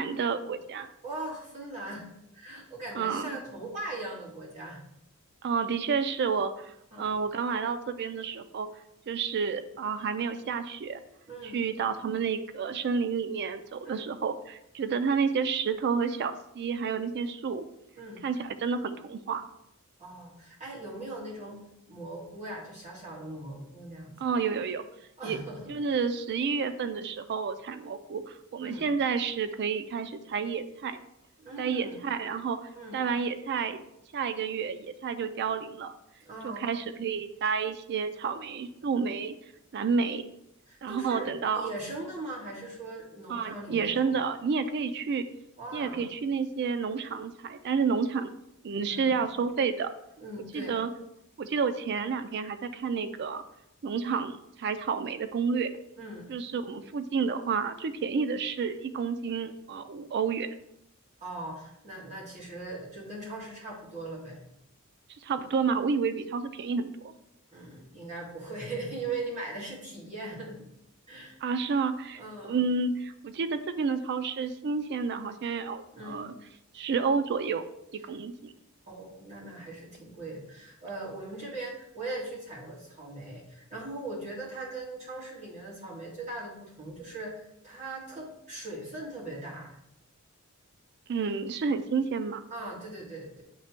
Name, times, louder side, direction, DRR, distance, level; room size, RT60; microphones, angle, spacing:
voice 1, 0.0-0.9 3.0-3.4 5.4-8.7 9.1-11.0 11.4-17.6 18.2-19.5 24.2-24.8 25.2-25.4 25.7-31.0 31.6-33.8 34.1-35.9 36.4-39.3 39.7-40.2 40.8-41.7 43.3-45.2 45.7-48.3 48.6-49.9 50.5-50.9 51.4-53.4 53.8-55.7 56.3-60.5 65.2-67.1 71.4-76.3 76.7-77.6 77.9-78.5 91.1-92.4, right 5 dB, 50° right, 10 dB, 0.4 m, -30 dB
voice 2, 1.0-4.8 6.9-7.1 11.3-11.6 13.8-14.1 18.0-18.2 20.0-21.6 21.9-24.2 25.2-25.7 28.6-28.9 31.4-32.0 32.7-33.0 36.2-36.6 40.7-44.1 45.6-46.0 48.9-49.1 50.2-50.7 56.0-56.3 61.2-64.4 67.5-70.7 71.1-71.4 72.1-72.6 75.9-76.3 78.9-89.8 92.5-93.4, right 2 dB, 35° right, -7 dB, 2.0 m, -40 dB
8.8 x 3.3 x 4.4 m, 0.81 s
head